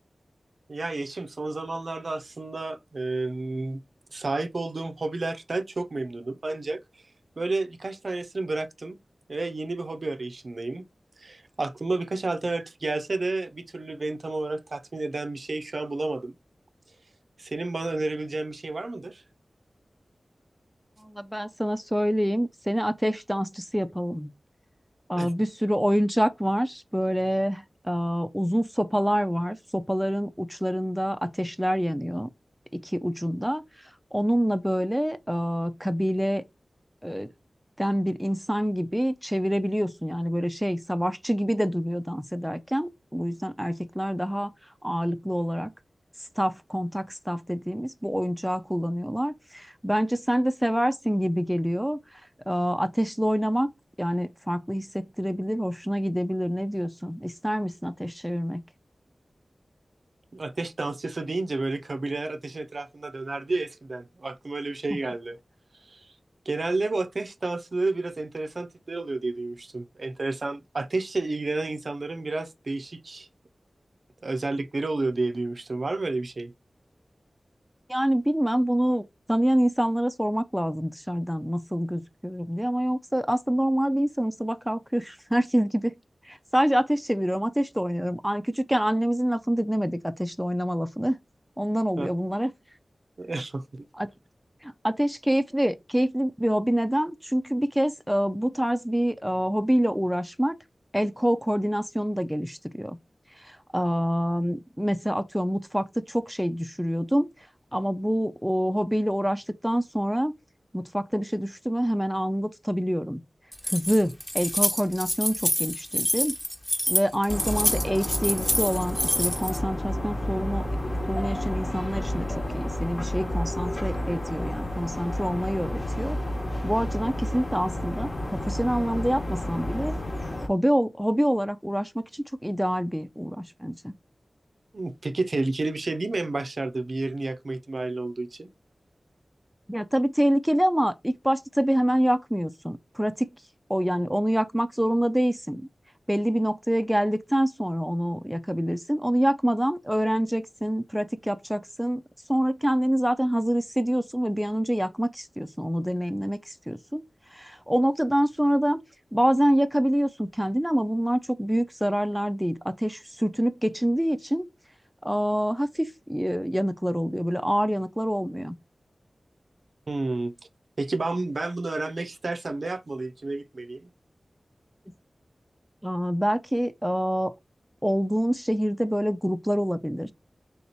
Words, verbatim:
Ya Yeşim, son zamanlarda aslında e, sahip olduğum hobilerden çok memnunum. Ancak böyle birkaç tanesini bıraktım ve yeni bir hobi arayışındayım. Aklıma birkaç alternatif gelse de bir türlü beni tam olarak tatmin eden bir şey şu an bulamadım. Senin bana önerebileceğin bir şey var mıdır? Valla ben sana söyleyeyim. Seni ateş dansçısı yapalım. Aa, Bir sürü oyuncak var. Böyle aa, uzun sopalar var. Sopaların uçlarında ateşler yanıyor. İki ucunda. Onunla böyle aa, kabile e, den bir insan gibi çevirebiliyorsun. Yani böyle şey savaşçı gibi de duruyor dans ederken. Bu yüzden erkekler daha ağırlıklı olarak staff, kontak staff dediğimiz bu oyuncağı kullanıyorlar. Bence sen de seversin gibi geliyor. Ee, Ateşle oynamak yani farklı hissettirebilir, hoşuna gidebilir. Ne diyorsun? İster misin ateş çevirmek? Ateş dansçısı deyince böyle kabileler ateşin etrafında dönerdi ya eskiden. Aklıma öyle bir şey geldi. Genelde bu ateş dansları biraz enteresan tipler oluyor diye duymuştum. Enteresan, ateşle ilgilenen insanların biraz değişik özellikleri oluyor diye duymuştum. Var mı öyle bir şey? Yani bilmem bunu tanıyan insanlara sormak lazım dışarıdan nasıl gözüküyorum diye ama yoksa aslında normal bir insanım sabah kalkıyorum herkes gibi. Sadece ateş çeviriyorum, ateşle oynuyorum. An- Küçükken annemizin lafını dinlemedik ateşle oynama lafını. Ondan oluyor bunlar. Ateş keyifli, keyifli bir hobi. Neden? Çünkü bir kez e, bu tarz bir e, hobiyle uğraşmak el kol koordinasyonu da geliştiriyor. Aa, Mesela atıyorum mutfakta çok şey düşürüyordum. Ama bu o, hobiyle uğraştıktan sonra mutfakta bir şey düştü mü hemen anında tutabiliyorum. Hızı, el kol koordinasyonu çok geliştirdi. Ve aynı zamanda A D H D'si olan işte bir konsantrasyon sorunu, sorunu yaşayan insanlar için de çok iyi. Seni bir şeyi konsantre ediyor yani konsantre olmayı öğretiyor. Bu açıdan kesinlikle aslında profesyonel anlamda yapmasam bile hobi, ol- hobi olarak uğraşmak için çok ideal bir uğraş bence. Peki tehlikeli bir şey değil mi en başlarda bir yerini yakma ihtimali olduğu için? Ya tabii tehlikeli ama ilk başta tabii hemen yakmıyorsun. Pratik o yani onu yakmak zorunda değilsin. Belli bir noktaya geldikten sonra onu yakabilirsin. Onu yakmadan öğreneceksin, pratik yapacaksın. Sonra kendini zaten hazır hissediyorsun ve bir an önce yakmak istiyorsun, onu deneyimlemek istiyorsun. O noktadan sonra da bazen yakabiliyorsun kendini ama bunlar çok büyük zararlar değil. Ateş sürtünüp geçindiği için aa, hafif e, yanıklar oluyor. Böyle ağır yanıklar olmuyor. Hmm. Peki ben ben bunu öğrenmek istersem ne yapmalıyım? Kime gitmeliyim? Aa, belki aa, olduğun şehirde böyle gruplar olabilir.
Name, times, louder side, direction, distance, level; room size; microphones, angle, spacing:
voice 1, 0.7-3.8 4.1-6.8 7.4-9.0 9.3-10.8 11.2-16.4 17.4-19.2 25.1-25.3 60.3-65.4 65.8-66.1 66.5-73.3 74.2-76.5 92.0-92.1 93.2-93.8 134.7-138.5 169.9-170.3 170.8-173.9, right 2 dB, 60° right, 0.5 m, -31 dB
voice 2, 21.0-24.3 25.1-32.3 32.7-33.6 34.1-36.4 37.0-37.3 37.8-44.5 44.8-45.7 46.4-52.0 52.5-53.7 54.0-58.6 64.9-65.0 77.9-79.0 79.3-86.0 86.3-91.2 91.6-92.5 94.0-94.1 94.6-100.6 100.9-103.0 103.4-107.3 107.7-110.3 110.7-113.2 113.7-116.4 116.9-120.7 121.1-122.3 122.5-126.2 126.6-129.9 130.5-133.9 139.7-143.3 143.7-145.7 146.1-152.0 152.3-157.0 157.3-158.8 159.1-164.5 165.0-168.6 175.8-177.3 177.8-180.1, equal, 5° right, 0.4 m, -26 dB
Keys jangling, 113.5-119.6, equal, 15° left, 1.1 m, -27 dB
sound 1, 117.3-130.5, left 1 dB, 45° left, 1.2 m, -31 dB
3.5 x 2.9 x 4.0 m
wide cardioid pair, 65°, 0 cm